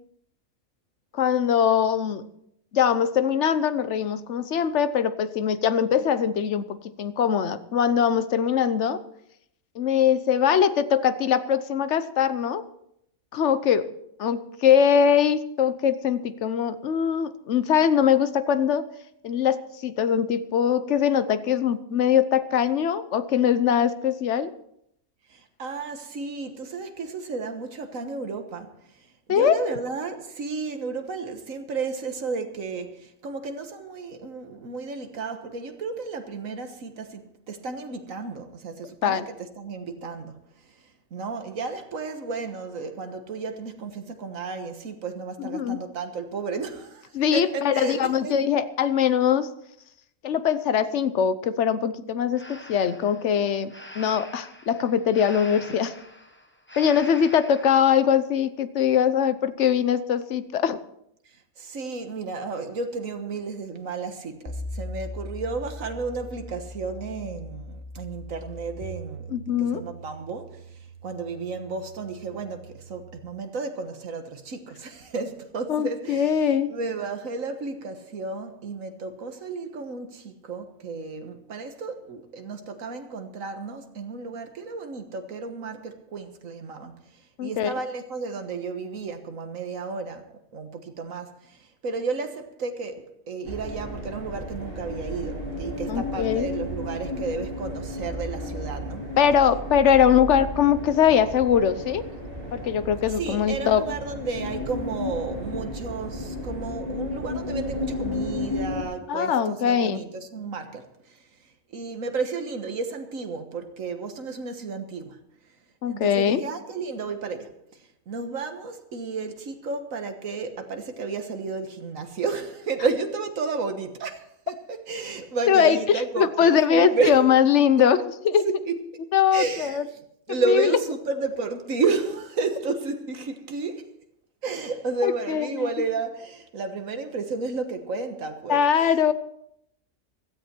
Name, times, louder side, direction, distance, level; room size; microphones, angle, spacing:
voice 1, 1.1-2.2 2.7-9.0 9.8-12.6 13.3-13.9 14.2-18.9 19.2-24.5 29.3-29.5 39.0-39.2 45.4-45.8 47.1-49.5 50.2-55.9 56.8-60.8 69.3-69.8 75.7-76.7 87.4-87.7 95.9-96.5 99.2-102.1 102.5-103.8 109.1-110.0 115.8-116.4 125.5-125.8 126.2-128.0 128.2-128.5 129.1-129.8 130.4-130.7 135.0-135.7 138.5-139.1, left 8 dB, 60° left, 1.1 m, -22 dB
voice 2, 25.3-28.7 29.3-40.4 41.1-48.4 61.6-70.6 71.0-76.4 76.7-87.0 87.4-90.3 90.5-99.1 103.2-110.9 111.7-115.2 115.9-117.5 118.1-127.2 128.5-128.8 129.3-129.8 130.3-133.9 134.4-139.1, right 4 dB, 65° right, 1.8 m, -32 dB
Breathing, 52.3-57.9, left 1 dB, 10° left, 1.3 m, -44 dB
sound 1, 64.5-73.2, equal, 30° left, 1.1 m, -40 dB
sound 2, 93.4-108.8, left 1 dB, 40° right, 3.7 m, -33 dB
16.5 x 13.0 x 4.5 m
omnidirectional pair, 1.5 m